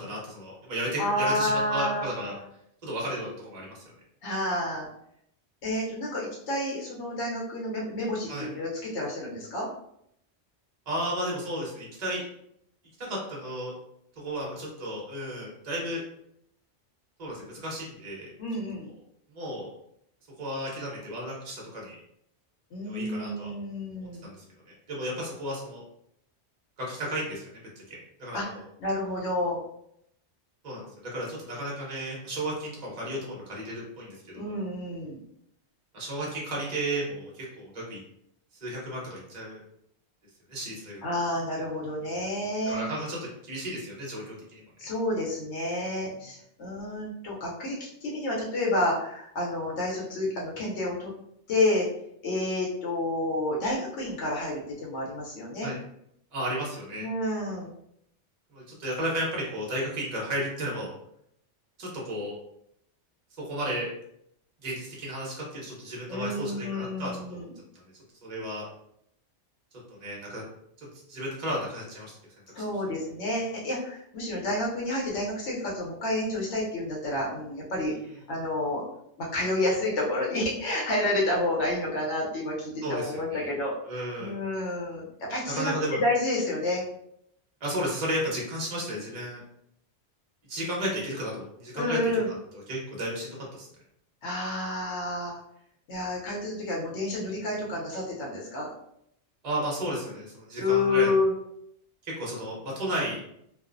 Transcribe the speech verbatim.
かなと、その、ま、辞めて辞めてしまったああ。方から、ちょっと分かるようなとこもありますよね。はあ。えっと、なんか行きたいその大学のめ目星ってはい。いうのはつけてらっしゃるんですか？ああ、ま、でもそうですね、行きたい行きたかったととこは、ま、ちょっと、うん、だいぶそうなんすよ、難しいんで、ちょっとうんうん。もうもう、そこは諦めてワンランク下とかにうでもいいかなとは思ってたんーん。ですけどね。でもやっぱそこはその、学費高いんですよね、ぶっちゃけ。だからあ、もうなるほど。そうなんすよ。だからちょっとなかなかね、奨学金とかも借りようと思えば借りれるっぽいんですけどうんうん。ま、奨学金借りても結構学費数百万とかいっちゃうんですよね、私立大学だとああ、なるほどだからなね。かなかちょっと厳しいですよね、状況的にもね。そうですね。うーんと、学歴っていう意味では例えば、あの、大卒あの、検定を取って、えっと、大学院から入るっていう手もありますよね。はい。あ、ありますようね。ーん。ま、ちょっとなかなかやっぱりこう大学院から入るっていうのも、ちょっとこう、そこまで現実的な話かっていうと、ちょっと自分の場合そうじゃないかなとはちょっと思っちゃったんで、ちょっとそれは、ちょっとね、なかちょっと自分からはなくなっちゃいましたけど、選択肢とそうでしては。すね。いや、むしろ大学に入って大学生活をもっかいエンジョイしたいっていうんだったら、うん、やっぱり、うん。あの、ま、通いやすいところに入られた方がいいのかなって今聞いててそうです思よね。ったけど。ううーん。ーん、やっぱりなか通学っなかでもて大事ですよね。あ、そうです。それやっぱ実感しましたね、自分。いちじかんぐらいで行けるかなと思ってにじかんぐらいで行けうんうん。るかなと思ったら、結構だいぶしんどかったっすね。ああ。いや、通ってた時はもう電車乗り換えとかなさってたんですか？ああ、ま、そうですよね。その時間ぐらいのうーん。結構その、ま、都内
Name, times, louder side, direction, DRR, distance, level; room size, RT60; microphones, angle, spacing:
voice 1, 0.0-2.3 2.8-3.7 8.3-8.5 10.9-12.2 13.0-13.7 14.2-16.0 17.2-18.3 19.3-19.7 20.4-22.0 22.8-23.5 24.0-25.8 26.8-27.6 27.9-28.6 30.6-34.4 35.9-38.0 38.6-39.6 40.5-41.0 42.7-43.2 43.4-44.6 55.6-55.8 56.3-57.1 58.5-60.9 61.8-62.3 63.4-63.9 64.6-67.4 68.2-68.6 69.9-70.4 70.8-72.2 72.6-72.7 82.8-83.5 83.9-84.4 85.6-86.0 87.6-89.4 90.5-92.0 92.7-93.7 99.4-101.1 102.0-103.2, right 1 dB, 40° right, -3 dB, 0.8 m, -33 dB
voice 2, 1.0-2.4 4.2-4.9 5.6-9.7 18.4-18.9 22.7-24.3 28.3-28.4 28.8-29.6 34.3-35.2 41.0-42.9 44.8-51.1 51.5-51.9 52.2-55.7 57.0-57.7 66.1-67.5 72.5-77.9 78.3-78.8 79.2-83.7 84.2-86.8 91.7-92.3 94.2-95.4 95.9-98.7 100.6-101.3, left 1 dB, 80° left, -4 dB, 1.0 m, -29 dB
2.5 x 2.0 x 2.4 m, 0.73 s
omnidirectional pair, 1.2 m